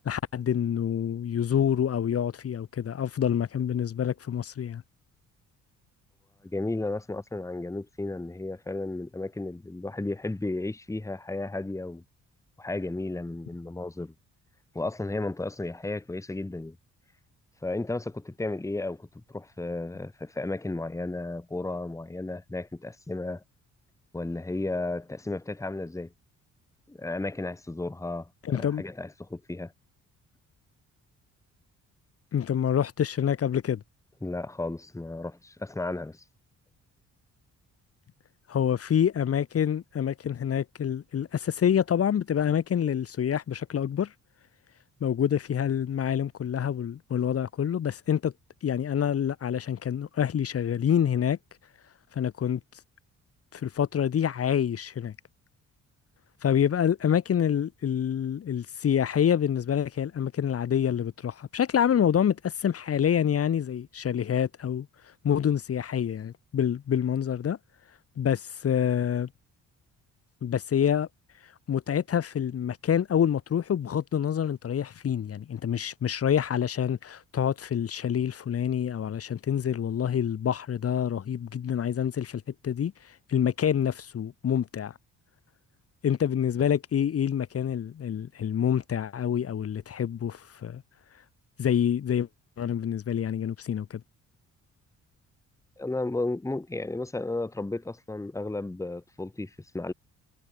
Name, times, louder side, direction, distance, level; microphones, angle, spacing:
voice 1, 0.0-4.8 28.4-28.8 32.3-33.8 38.5-44.1 45.0-48.3 48.6-51.4 52.1-52.6 53.5-55.1 56.4-67.6 68.2-69.3 70.4-71.1 71.4-84.9 86.0-90.8 91.6-92.3 92.6-94.0, left 9 dB, 50° left, 1.6 m, -27 dB
voice 2, 6.4-12.0 12.6-14.1 14.7-16.8 17.6-23.4 24.1-26.1 26.9-28.3 28.5-29.7 34.2-36.2 95.8-99.9, left 2 dB, 10° left, 1.6 m, -33 dB
cardioid pair, 90°, 30 cm